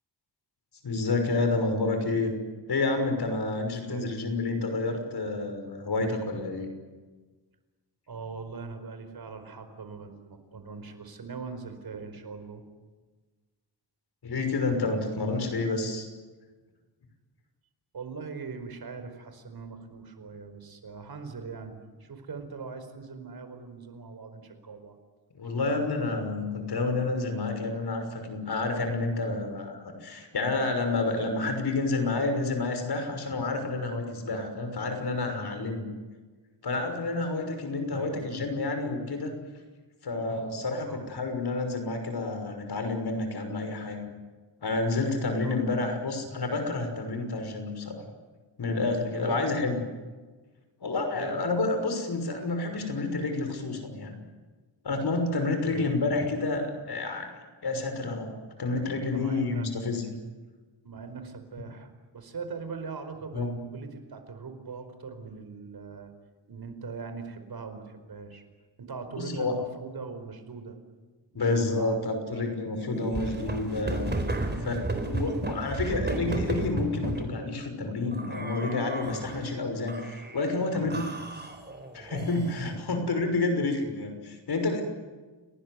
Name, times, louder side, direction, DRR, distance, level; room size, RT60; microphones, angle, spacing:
voice 1, 0.8-2.3 2.7-6.7 14.2-16.1 25.4-35.9 36.6-39.3 40.0-44.0 44.6-48.1 48.6-49.8 50.8-54.2 54.8-57.3 57.6-58.3 58.6-60.1 63.3-63.5 69.2-69.5 71.3-74.0 74.6-74.7 75.0-81.1 81.9-84.8, left 3 dB, 60° left, 6 dB, 6.1 m, -29 dB
voice 2, 3.7-4.2 8.1-12.7 17.9-25.0 37.9-38.5 40.8-41.1 45.4-46.0 49.2-49.6 51.1-51.4 55.6-56.0 59.1-59.7 60.8-66.1 66.5-68.4 68.8-70.8 71.3-72.0 72.3-72.5 74.6-75.5 80.7-81.1, right 5 dB, 55° right, 8 dB, 4.7 m, -41 dB
sound 1, 72.8-77.3 78.1-79.4 79.9-80.5 80.9-82.7, right 2 dB, 25° right, 4.1 m, -33 dB
30.0 x 19.5 x 9.6 m, 1.3 s
wide cardioid pair, 120°, 43 cm